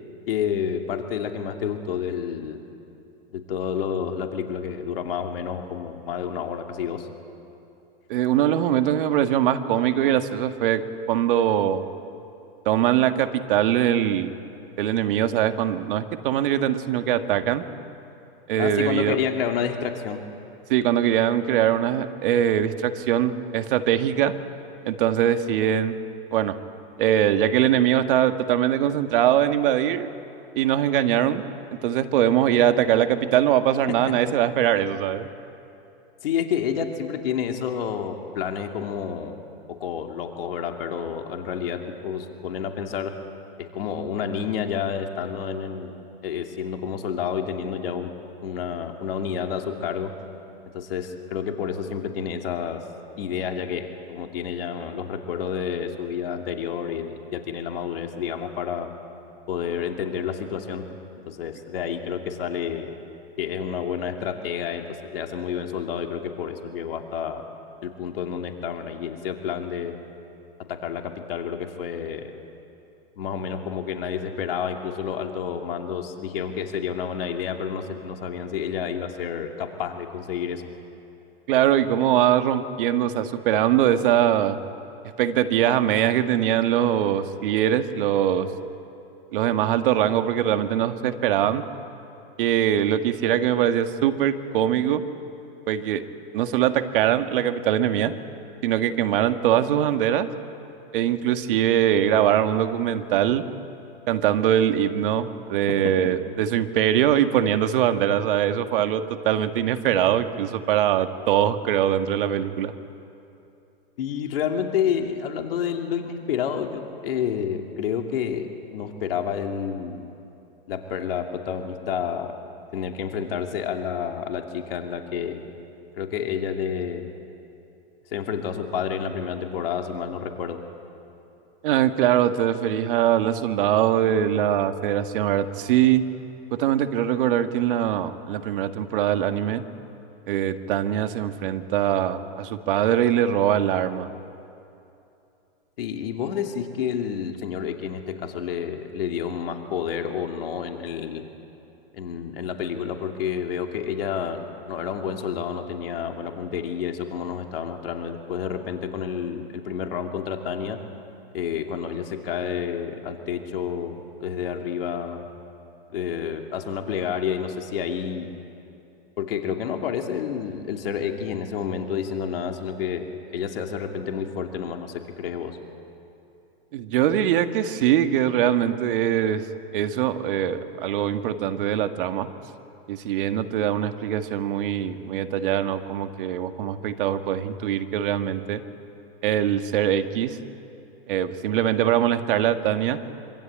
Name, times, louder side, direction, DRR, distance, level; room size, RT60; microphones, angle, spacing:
voice 1, 0.3-2.6 3.3-7.1 18.6-20.2 36.2-39.4 39.8-43.1 43.6-46.0 46.2-48.1 48.4-50.1 50.7-52.8 53.2-58.9 59.5-60.8 61.3-62.9 63.4-67.4 67.8-70.0 70.7-72.3 73.2-80.8 105.7-105.8 114.0-118.5 118.7-120.1 120.7-122.3 122.7-125.4 126.0-127.1 128.1-130.6 145.8-151.2 151.9-160.8 161.3-165.2 165.9-168.3 169.2-173.0 173.3-175.6, left 8 dB, 65° left, 4 dB, 2.6 m, -29 dB
voice 2, 8.1-11.8 12.7-14.3 14.8-17.6 18.5-19.2 20.7-24.3 24.8-25.9 26.3-26.6 27.0-30.1 30.6-31.4 31.8-35.3 81.5-84.6 85.2-88.5 89.3-91.6 92.4-95.0 95.7-96.0 96.3-98.1 98.6-100.3 100.9-103.4 104.1-112.7 131.6-136.0 136.5-139.6 140.3-144.1 176.7-179.5 179.7-182.3 182.9-188.6 189.2-190.4 191.1-193.0, right 11 dB, 60° right, 8 dB, 1.8 m, -22 dB
25.5 x 25.5 x 8.9 m, 2.8 s
hypercardioid pair, 115°, 31 cm